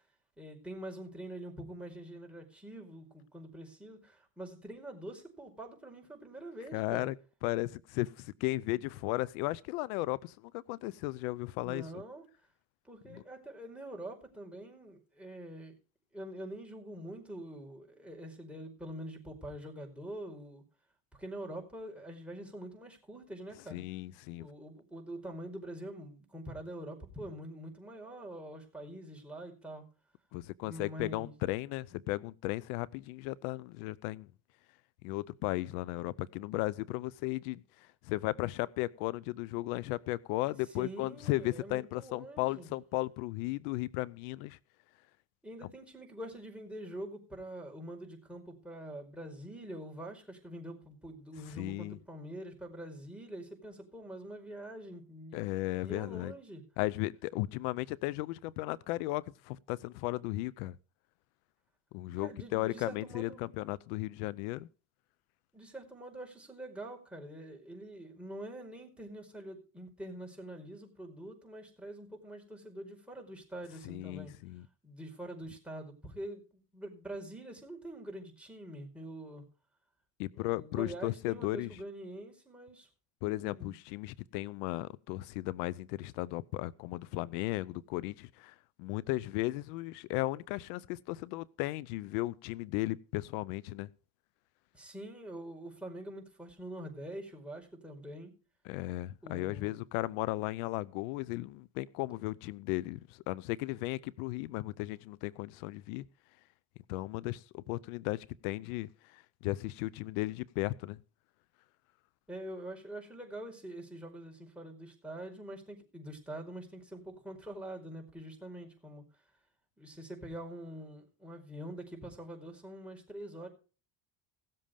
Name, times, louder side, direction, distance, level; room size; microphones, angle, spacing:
voice 1, 0.4-7.1 11.6-12.2 12.8-15.7 16.1-20.6 21.1-23.8 24.4-29.8 30.6-31.3 38.1-38.2 40.6-42.7 45.4-56.6 62.2-63.4 65.5-74.3 74.8-79.4 80.3-82.9 83.2-83.7 94.7-98.3 99.2-99.8 112.3-119.0 119.8-123.5, right 1 dB, 5° right, 4.9 m, -45 dB
voice 2, 6.7-7.2 7.4-11.8 13.1-13.2 23.7-24.5 30.3-34.3 35.0-37.6 38.0-44.6 51.5-52.0 55.3-56.3 56.8-60.7 61.9-64.7 73.9-74.6 80.2-81.7 83.2-93.9 98.7-106.1 106.9-111.0, left 18 dB, 85° left, 0.6 m, -35 dB
17.5 x 7.7 x 5.1 m
supercardioid pair, 95°, 43 cm